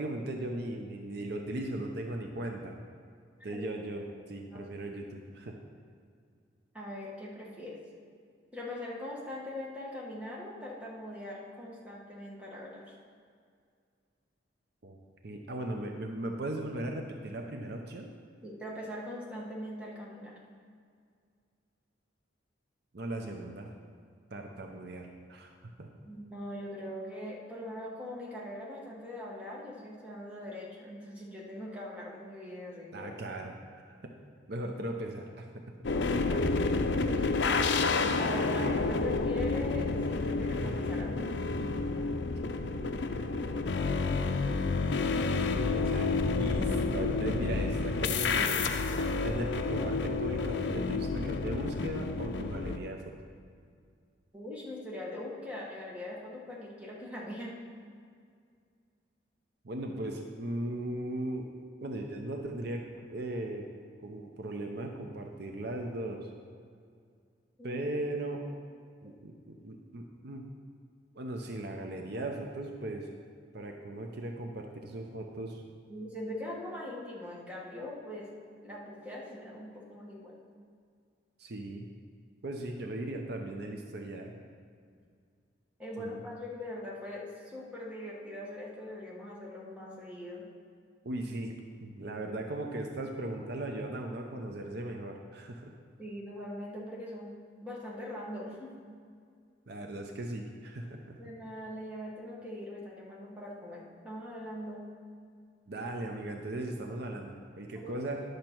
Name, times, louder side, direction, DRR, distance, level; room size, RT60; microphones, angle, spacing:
voice 1, 0.0-2.8 3.4-5.5 14.8-18.1 22.9-23.7 24.3-25.9 32.9-34.0 34.5-35.5 42.8-42.9 45.5-48.6 49.2-53.1 59.6-61.5 61.8-63.7 64.0-66.3 67.6-68.4 69.0-70.5 71.1-73.1 73.5-75.6 81.4-81.9 82.4-84.3 86.0-86.2 91.0-91.5 91.8-95.7 99.7-101.2 105.7-108.2, right 1 dB, 55° right, 3 dB, 0.7 m, -38 dB
voice 2, 6.7-7.8 8.5-12.8 18.4-20.4 26.0-33.1 36.1-36.5 37.1-37.5 38.1-42.0 54.3-57.5 67.6-67.8 75.9-78.3 78.6-80.3 85.8-90.5 96.0-97.3 97.6-98.8 101.2-104.9 107.7-107.9, left 1 dB, 5° right, -4 dB, 1.4 m, -41 dB
sound 1, 35.8-52.8, left 3 dB, 65° left, 0.5 m, -30 dB
10.5 x 6.5 x 4.5 m, 2.2 s
head